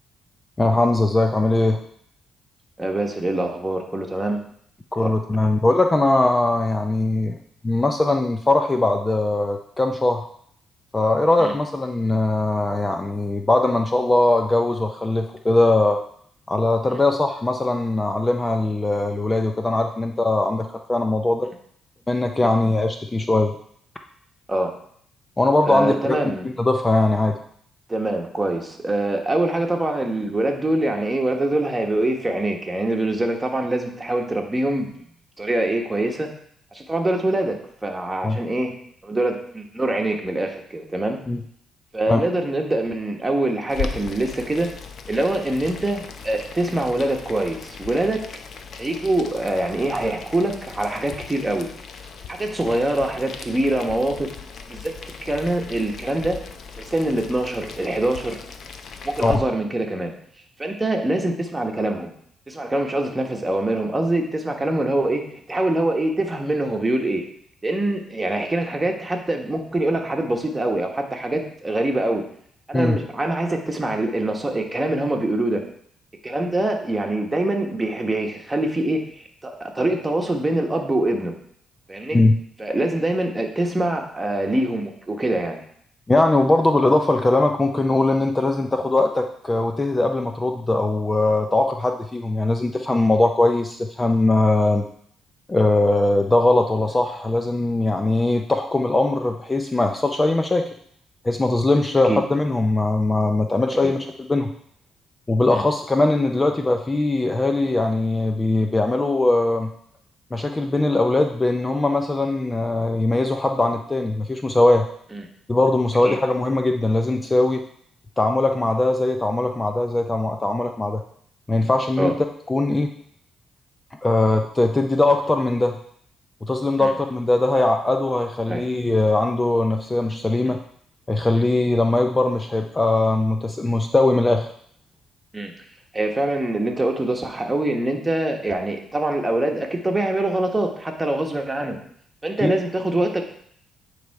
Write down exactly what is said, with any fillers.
يا حمزة ازيك عامل ايه؟ يا باسل، ايه الاخبار؟ كله تمام. كله تمام. بقول لك انا يعني مثلا فرحي بعد كام شهر، فايه رأيك مم. مثلا آه، يعني بعد ما ان شاء الله اتجوز واخلف وكده على تربية صح مثلا اعلمها ل- لولادي وكده. انا عارف ان انت عندك خلفية عن الموضوع ده بما انك يعني عشت فيه شوية، اه. وانا برضو عندي آه، حاجات ممكن تمام. نضيفها يعني عادي. تمام، كويس. آه، اول حاجه طبعا الولاد دول يعني ايه، الولاد دول هيبقوا ايه في عينيك؟ يعني انت بالنسبه لك طبعا لازم تحاول تربيهم بطريقه ايه كويسه، عشان طبعا دولت ولادك، فعشان ايه دولت نور عينيك من الاخر كده. تمام. تمام. فنقدر نبدا من اول حاجه في الليسته كده، اللي هو ان انت آه، تسمع ولادك كويس. ولادك هيجوا آه، يعني ايه هيحكوا لك على حاجات كتير قوي، حاجات صغيرة، حاجات كبيرة، مواقف. بالذات الكلام الكلام ده في سن ال اتناشر ال حداشر، ممكن اصغر اه. من كده كمان. فانت لازم تسمع لكلامهم. تسمع لكلامهم، مش قصدي تنفذ اوامرهم، قصدي تسمع كلامهم اللي هو ايه، تحاول اللي هو ايه تفهم منه هو بيقول ايه. لان يعني هيحكي لك حاجات، حتى ممكن يقول لك حاجات بسيطة قوي او حتى حاجات غريبة قوي. انا مش امم. انا عايزك تسمع النصائح، الكلام اللي هم بيقولوه ده. الكلام ده يعني دايما بيح- بيخلي فيه ايه، ط- طريقة تواصل بين الاب وابنه. فاهمني؟ فلازم دايما تسمع آه، ليهم وكده يعني. يعني وبرضه بالإضافة لكلامك ممكن نقول إن أنت لازم تاخد وقتك وتهدى قبل ما ترد أو آه، تعاقب حد فيهم. يعني لازم تفهم الموضوع كويس، تفهم آه، آه، ده غلط ولا صح. لازم يعني إيه تحكم الأمر بحيث ما يحصلش أي مشاكل، بحيث ما تظلمش حد اكيد. منهم، ما, ما, ما تعملش أي اكيد. مشاكل بينهم. مم. وبالأخص كمان إن دلوقتي بقى في أهالي يعني بي بيعملوا آه، مشاكل بين الأولاد بإن هم مثلا آه، يميزوا حد عن التاني، مفيش مساواة. مم. دي برضه المساواة دي حاجة اكيد. مهمة جدا، لازم تساوي تعاملك مع ده زي تعاملك مع ده زي تعام- تعاملك مع ده. ما ينفعش ان انت اه. تكون ايه آه ت- تدي ده اكتر من ده وتظلم ده مم. اكتر من ده. ده هيعقده ايوه. وهيخليه آه، عنده نفسية مش سليمة، هيخليه لما يكبر مش هيبقى متس... مستوي من الاخر. مم. هي فعلا اللي انت قلته ده صح قوي، ان انت يعني طبعا الاولاد اكيد طبيعي يعملوا غلطات حتى لو غصب عنهم. فانت اكيد. لازم تاخد وقتك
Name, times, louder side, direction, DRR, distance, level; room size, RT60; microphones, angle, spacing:
voice 1, 0.6-1.8 4.9-7.4 7.6-10.2 10.9-16.0 16.5-21.5 22.1-23.5 25.4-26.2 26.6-27.4 38.2-38.4 41.3-41.4 42.1-42.2 59.2-59.3 72.7-73.0 82.1-82.4 86.1-94.8 95.5-100.7 101.2-104.5 105.3-109.7 110.3-114.9 115.5-117.6 118.2-121.0 121.5-122.1 122.5-122.9 124.0-125.8 126.4-130.6 131.1-134.5 142.4-142.5, left 2 dB, 20° left, 5 dB, 0.5 m, -20 dB
voice 2, 2.8-4.4 5.0-5.1 11.4-11.5 24.5-24.8 25.6-26.5 27.9-34.9 35.4-36.3 36.7-38.7 39.0-41.2 41.9-44.7 45.1-48.3 48.8-51.7 52.3-54.3 54.7-54.9 55.3-56.4 56.8-58.4 59.0-60.1 60.6-62.1 62.5-65.2 65.5-67.2 67.6-72.2 72.7-75.6 76.2-81.3 81.9-82.2 82.6-85.6 102.1-102.2 103.8-103.9 105.5-105.6 115.1-115.3 116.0-116.2 122.0-122.1 126.8-126.9 128.5-128.7 130.4-130.6 131.4-131.5 135.3-135.5 135.9-141.8 142.2-143.2, right 1 dB, 20° right, 3 dB, 1.2 m, -24 dB
Boiling, 43.7-59.4, left 5 dB, 60° left, 0.7 m, -38 dB
9.3 x 3.4 x 4.6 m, 0.64 s
cardioid pair, 90°, 0 cm